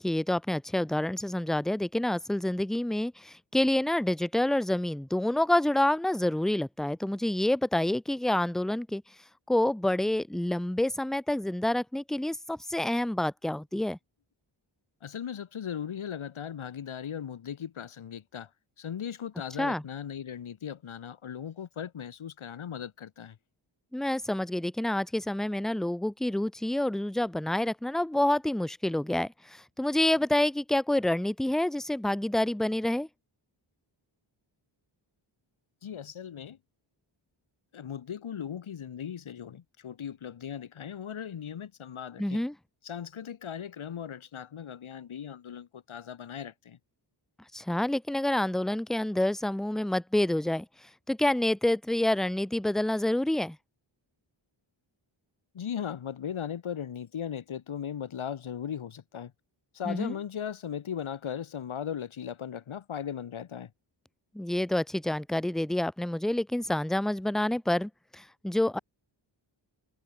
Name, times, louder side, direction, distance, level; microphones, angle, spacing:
voice 1, 0.0-9.0 9.5-14.0 19.6-19.8 23.9-33.1 42.2-42.5 47.5-50.7 51.1-53.6 59.9-60.1 64.3-68.8, left 1 dB, ahead, 0.3 m, -28 dB
voice 2, 15.0-18.5 18.8-23.4 35.8-36.6 37.7-42.4 42.8-46.8 55.5-59.3 59.7-63.7, left 8 dB, 90° left, 2.8 m, -38 dB
wide cardioid pair, 130°, 47 cm